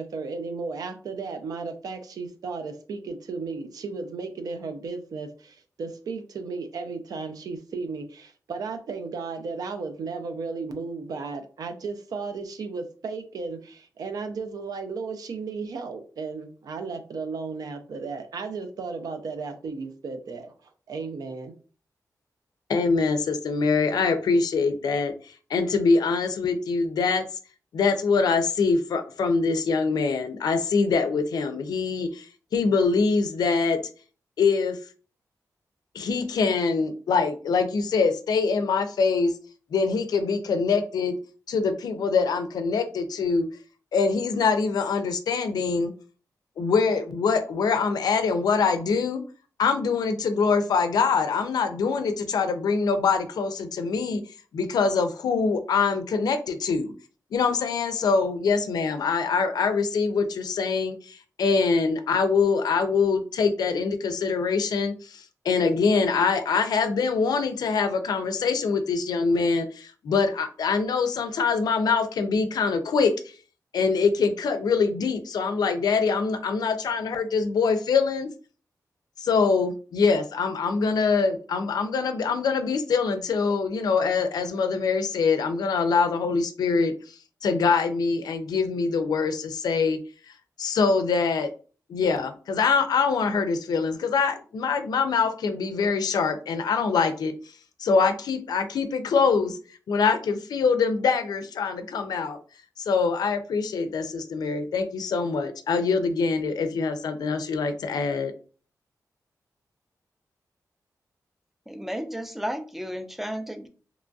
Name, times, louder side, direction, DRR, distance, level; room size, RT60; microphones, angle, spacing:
voice 1, 0.0-20.5 20.9-21.5, right 4 dB, 70° right, 7 dB, 0.4 m, -34 dB
voice 2, 22.7-27.3 27.7-33.8 34.4-34.8 35.9-39.3 39.7-41.2 41.5-43.5 43.9-45.9 46.6-49.2 49.6-54.2 54.5-56.9 57.3-73.4 73.7-78.3 79.2-90.0 90.3-91.5 91.9-99.6 99.9-102.4 102.8-108.3, left 5 dB, 85° left, 9 dB, 0.4 m, -24 dB
voice 3, 111.7-113.7, equal, 5° right, 7 dB, 0.3 m, -33 dB
2.9 x 2.3 x 2.5 m, 0.38 s
wide cardioid pair, 150°, 7 cm